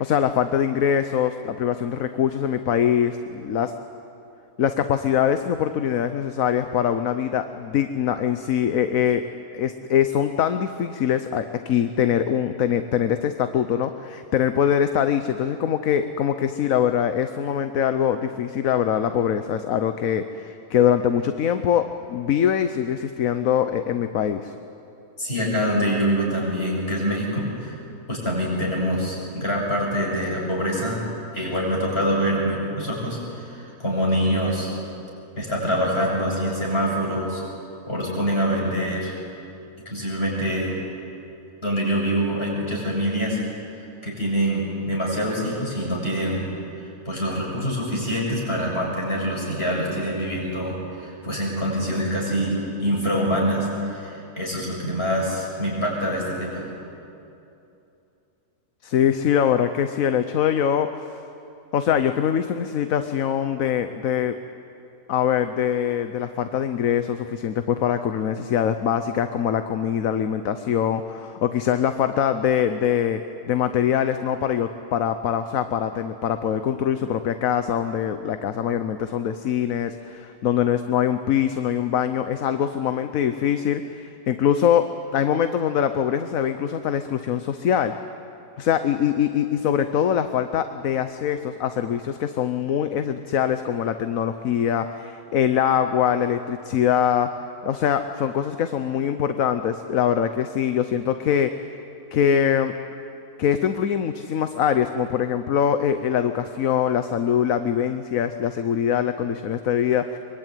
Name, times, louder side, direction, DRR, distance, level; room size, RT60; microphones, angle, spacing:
voice 1, 0.0-3.7 4.6-9.3 9.5-24.5 58.8-61.2 61.7-64.4 65.1-73.2 73.5-87.9 88.6-97.3 97.6-101.7 102.1-102.7 103.4-110.2, left 9 dB, 65° left, 9 dB, 1.2 m, -23 dB
voice 2, 25.2-27.8 28.1-31.0 31.3-34.7 35.4-37.4 37.9-39.1 39.9-40.7 41.6-43.4 44.0-46.5 47.0-56.6, equal, 40° left, -3 dB, 7.7 m, -25 dB
23.5 x 23.0 x 9.2 m, 2.7 s
omnidirectional pair, 1.7 m